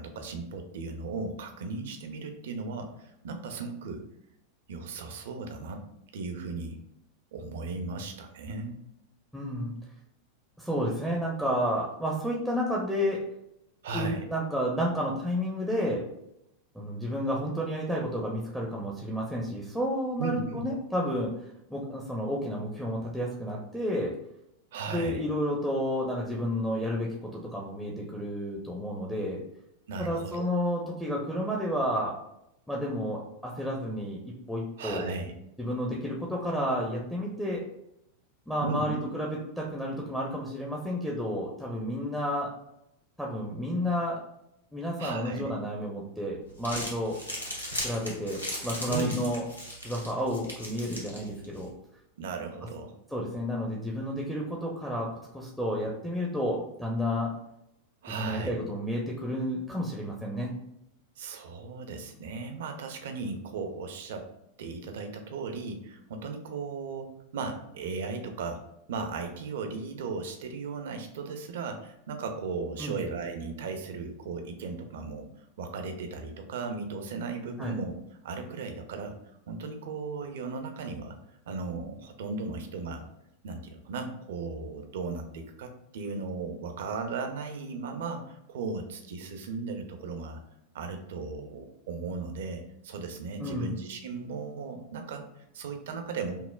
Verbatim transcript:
とか進歩っていうのを確認してみるっていうのは、なんかすごく良さそうだなっていうふうに思いましたね。うん。そうですね。なんか、まあ、そういった中で、いはい。なんかなんかのタイミングで、うん、自分が本当にやりたいことが見つかるかもしれませんし、そううんうなるとね、ん。多分、もその大きな目標も立てやすくなって、で、いはい。ろいろとなんか自分のやるべきこととかも見えてくると思うので、ただそなるほど。の時が来るまでは、ま、でも焦らずに一歩一歩はい。自分のできることからやってみて、まあ、うんうん。周りと比べたくなる時もあるかもしれませんけど、多分みんな多分みんな、皆さん同じようなはい。悩みを持って、周りと比べて、ま、うんうん。隣の芝生青く見えるじゃないですけど、なるほま、ど。そうですね、なので自分のできることからコツコツとやってみると、だんだん自分のやりたいことはい。も見えてくるかもしれませんね。そうですね。まあ確かにこうおっしゃっていただいた通り、本当にこう、まあ エーアイ とか、まあ アイティー をリードしてるような人ですら、なんかこう将うん。来に対するこう意見とかも分かれてたりとか、見通せない部はい。分もあるくらいだから、本当にこう世の中には、あの、ほとんどの人が、なんていうのかな、こうどうなっていくかっていうのを分からないまま、こう突き進んでるところがあると思うので、そうですね、自分自うん。身も、なんか、そういった中でも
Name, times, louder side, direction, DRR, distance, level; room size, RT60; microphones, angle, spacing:
voice 1, 0.0-4.0 4.7-5.8 6.1-6.8 7.3-8.8 13.8-14.2 20.2-20.6 24.7-25.2 29.9-30.5 34.8-35.3 38.6-39.1 45.0-45.5 48.9-49.2 52.2-53.0 58.0-58.5 61.2-64.3 64.6-68.6 68.9-75.3 75.6-77.9 78.2-79.1 79.5-81.1 81.5-83.0 83.4-90.4 90.7-96.4, right 4 dB, 55° right, 5 dB, 0.5 m, -36 dB
voice 2, 9.3-9.7 10.6-13.2 13.9-16.0 16.7-21.3 21.7-24.1 24.9-29.4 30.0-32.2 32.7-34.2 34.5-35.1 35.6-37.6 38.5-42.5 43.2-44.2 44.7-47.2 47.8-49.4 49.8-51.7 53.1-57.3 58.1-60.5 72.8-73.0 77.6-77.7 93.4-93.7, equal, ahead, -3 dB, 0.5 m, -31 dB
Crumpling crinkling, 46.4-51.7, equal, 85° left, 0.8 m, -38 dB
5.5 x 2.0 x 2.2 m, 0.81 s
figure-of-eight pair, 90°, 0 cm